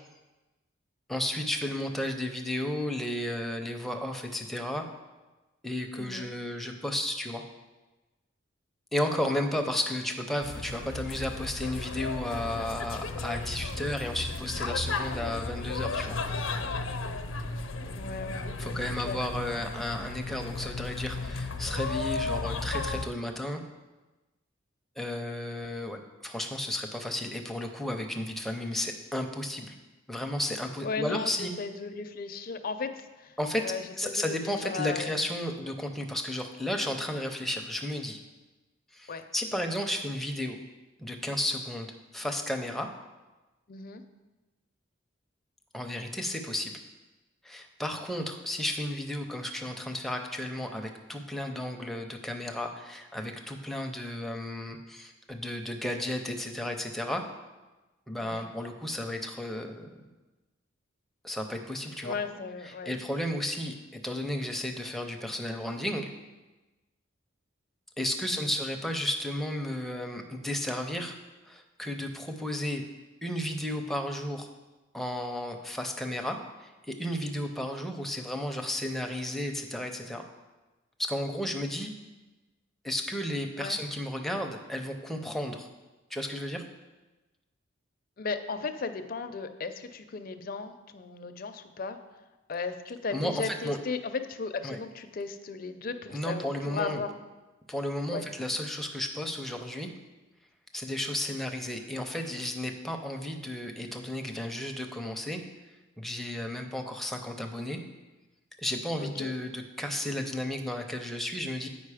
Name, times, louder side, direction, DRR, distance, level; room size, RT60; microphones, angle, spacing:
voice 1, 1.1-4.9 5.6-7.4 8.9-16.2 18.6-23.6 25.0-29.7 30.1-31.5 33.4-38.2 38.9-40.6 41.0-41.9 42.1-42.9 45.7-46.7 47.4-57.2 58.1-60.0 61.2-62.2 62.7-66.1 68.0-71.2 71.5-72.9 73.2-74.5 74.9-80.2 81.0-81.9 82.8-85.7 86.1-86.6 93.1-93.8 94.6-94.8 96.1-97.0 97.7-99.9 100.7-105.4 106.0-107.8 108.6-111.7, left 1 dB, ahead, 3 dB, 0.5 m, -33 dB
voice 2, 6.0-6.3 17.9-19.2 30.8-35.2 39.1-39.3 43.7-44.0 58.2-58.5 62.0-62.9 68.2-68.5 83.6-83.8 88.2-92.0 92.5-97.1 98.1-98.3 109.0-109.3, left 4 dB, 45° left, 9 dB, 0.5 m, -36 dB
sound 1, 10.4-23.1, left 3 dB, 90° left, 0.6 m, -34 dB
8.4 x 5.1 x 4.9 m, 1.1 s
head